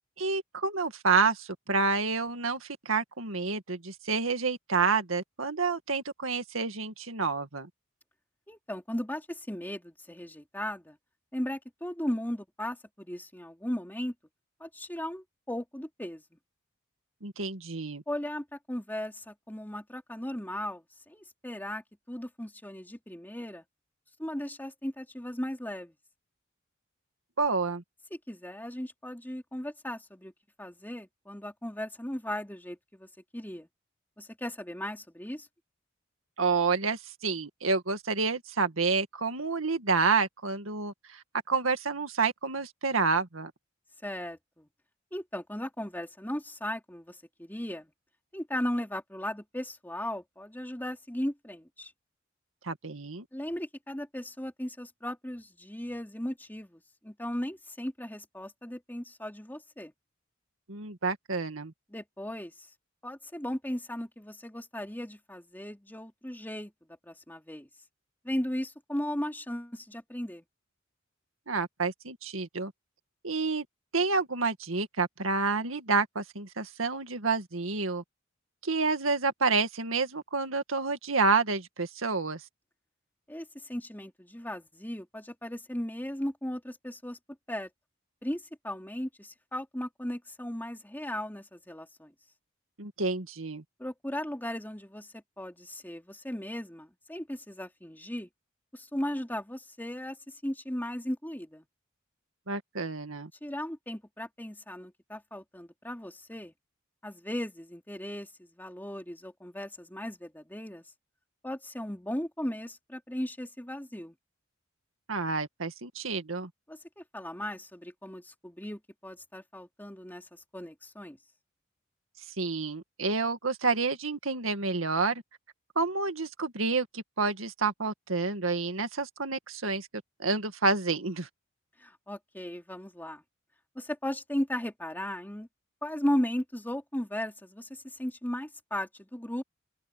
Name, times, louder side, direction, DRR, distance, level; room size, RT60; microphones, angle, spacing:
voice 1, 0.2-7.7 17.2-18.0 27.4-27.8 36.4-43.5 52.6-53.3 60.7-61.7 71.5-72.7 73.2-73.7 73.9-78.0 78.6-82.4 92.8-93.6 102.5-103.3 115.1-116.5 122.4-125.2 125.8-129.9 130.2-131.3, right 4 dB, 85° right, 2.0 m, -29 dB
voice 2, 8.5-11.0 11.3-14.1 14.6-16.2 18.1-23.6 24.2-25.9 28.1-30.3 30.6-33.1 33.3-33.7 34.2-35.5 44.0-44.7 45.1-47.9 48.3-51.9 53.3-59.9 61.9-62.7 63.0-66.7 67.0-67.7 68.2-70.4 83.3-87.2 87.5-87.7 88.2-92.1 93.8-98.3 98.7-101.6 103.4-106.5 107.0-110.8 111.4-114.2 116.7-121.2 131.8-133.2 133.7-135.5 135.8-139.4, left 1 dB, 10° left, 3.0 m, -36 dB
open air
head